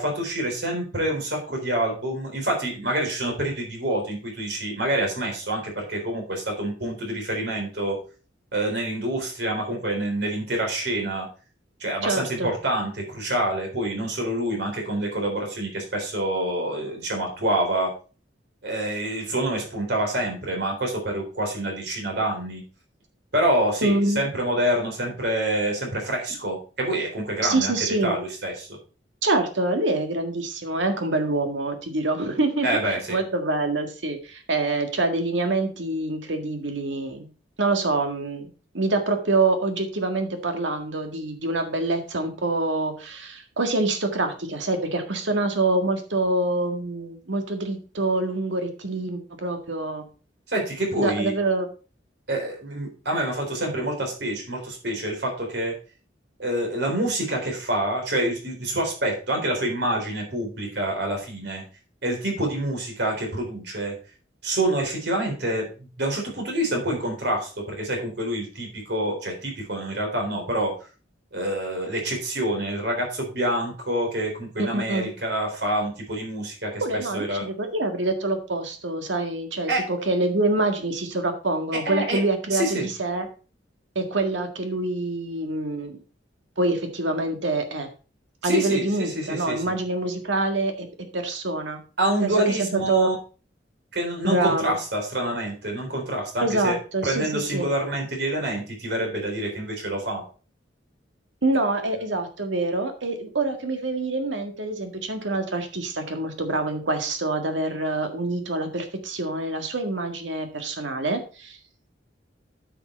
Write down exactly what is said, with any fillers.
fatto uscire sempre un sacco di album. Infatti, magari ci sono periodi di vuoto in cui tu dici, magari ha smesso, anche perché comunque è stato un punto di riferimento eh, nell'industria, ma comunque ne- nell'intera scena, cioè abbastanza Certo. importante, cruciale. Poi non solo lui, ma anche con le collaborazioni che spesso, eh, diciamo, attuava, eh, il suo nome spuntava sempre, ma questo per quasi una decina d'anni. Però sì, Mm. sempre moderno, sempre, sempre fresco, che poi è comunque Sì, grande sì, anche d'età sì. lui stesso. Certo, lui è grandissimo, è anche un bell'uomo, ti dirò. Eh beh, sì. Molto bello, sì. Eh, cioè dei lineamenti incredibili. Non lo so, mh, mi dà proprio oggettivamente parlando di, di una bellezza un po' quasi aristocratica, sai, perché ha questo naso molto, mh, molto dritto, lungo, rettilineo, proprio. Senti, che Da- poi davvero. eh, mh, a me mi ha fatto sempre molta specie, molto specie il fatto che eh, la musica che fa, cioè il, il suo aspetto, anche la sua immagine pubblica alla fine, e il tipo di musica che produce, sono effettivamente, da un certo punto di vista, un po' in contrasto, perché sai comunque lui il tipico, cioè tipico in realtà no, però eh, l'eccezione, il ragazzo bianco che comunque Mm, in mm, mm. America fa un tipo di musica che Pure no, spesso invece era... io avrei detto l'opposto, sai, cioè Eh, tipo che le due immagini si sovrappongono, eh, quella eh, che lui ha eh, sì, creato di sì. sé e quella che lui mh, poi effettivamente è, a Sì, livello sì, di sì, sì, musica, sì, no? sì, sì. Immagine musicale e, e persona. Ha un Penso che sia stato dualismo che non non bravo. contrasta, stranamente, non contrasta, anche se Esatto, sì, prendendo sì, sì. singolarmente gli elementi ti verrebbe da dire che invece lo fa. No, è esatto, vero. E ora che mi fai venire in mente, ad esempio, c'è anche un altro artista che è molto bravo in questo, ad aver eh, unito alla perfezione la sua immagine personale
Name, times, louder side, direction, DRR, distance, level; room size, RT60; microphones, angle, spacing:
voice 1, 0.0-8.0 8.5-11.3 11.8-17.9 18.6-22.6 23.3-27.7 28.0-28.7 32.6-33.2 50.5-51.3 52.3-55.8 56.4-61.6 62.0-64.0 64.4-65.7 66.0-70.7 71.3-76.8 77.1-77.5 79.7-79.8 81.8-82.2 82.5-82.9 88.4-89.7 92.0-93.1 93.9-96.8 97.0-100.2, right 1 dB, 65° right, 1 dB, 3.9 m, -27 dB
voice 2, 12.0-12.5 23.8-24.2 27.4-28.2 29.2-37.3 37.6-38.5 38.7-50.0 51.0-51.7 74.6-75.1 76.8-83.3 84.0-86.0 86.6-87.9 88.4-91.8 92.2-93.1 94.2-94.8 96.4-97.7 101.4-111.6, right 2 dB, 90° right, 6 dB, 1.8 m, -26 dB
9.8 x 6.0 x 4.4 m, 0.35 s
head